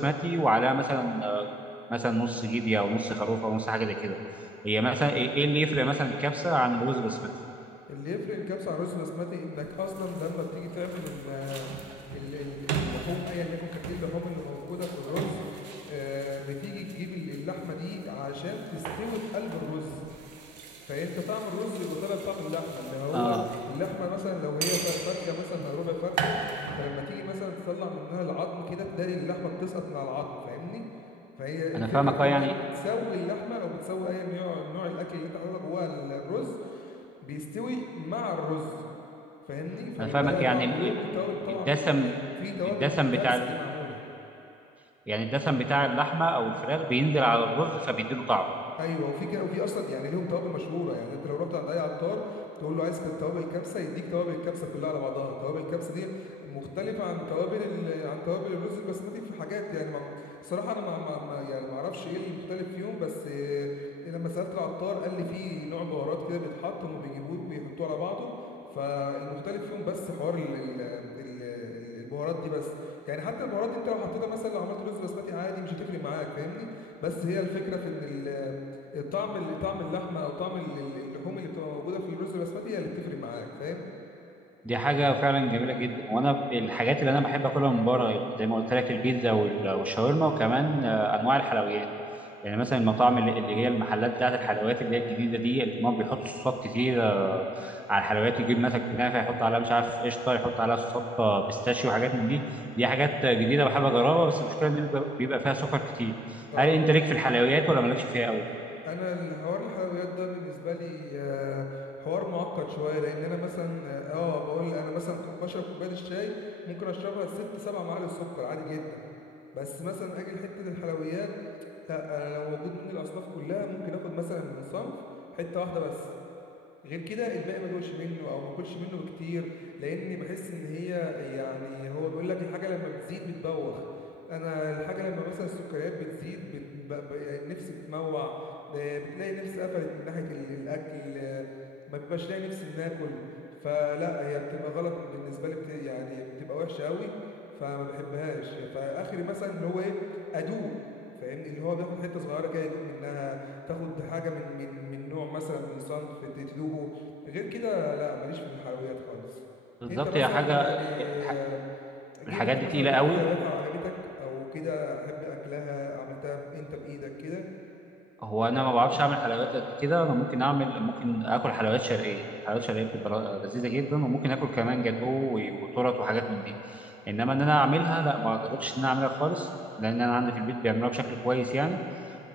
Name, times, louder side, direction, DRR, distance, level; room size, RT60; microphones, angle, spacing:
voice 1, 0.0-1.5 1.9-4.2 4.6-7.2 23.1-23.4 31.7-32.5 40.0-41.0 41.7-42.2 42.8-43.4 45.1-48.5 84.6-91.9 92.4-102.4 102.8-108.4 159.8-161.3 162.3-163.2 168.2-179.5 179.8-181.8, right 1 dB, 5° right, 6 dB, 0.5 m, -26 dB
voice 2, 7.9-20.0 20.9-23.4 23.7-30.8 31.4-38.8 39.5-44.0 48.8-68.3 68.7-78.5 78.9-83.8 106.5-106.9 108.8-119.0 119.5-121.3 121.9-124.9 125.3-126.0 126.8-133.8 134.3-138.3 138.7-141.4 141.9-143.2 143.6-147.1 147.6-150.0 150.3-150.7 151.2-159.2 159.9-161.6 162.2-163.9 164.2-167.4, left 4 dB, 45° left, 5 dB, 0.8 m, -33 dB
sound 1, 9.5-26.9, right 5 dB, 80° right, 0.5 m, -38 dB
6.2 x 6.0 x 4.7 m, 2.9 s
hypercardioid pair, 55°, 21 cm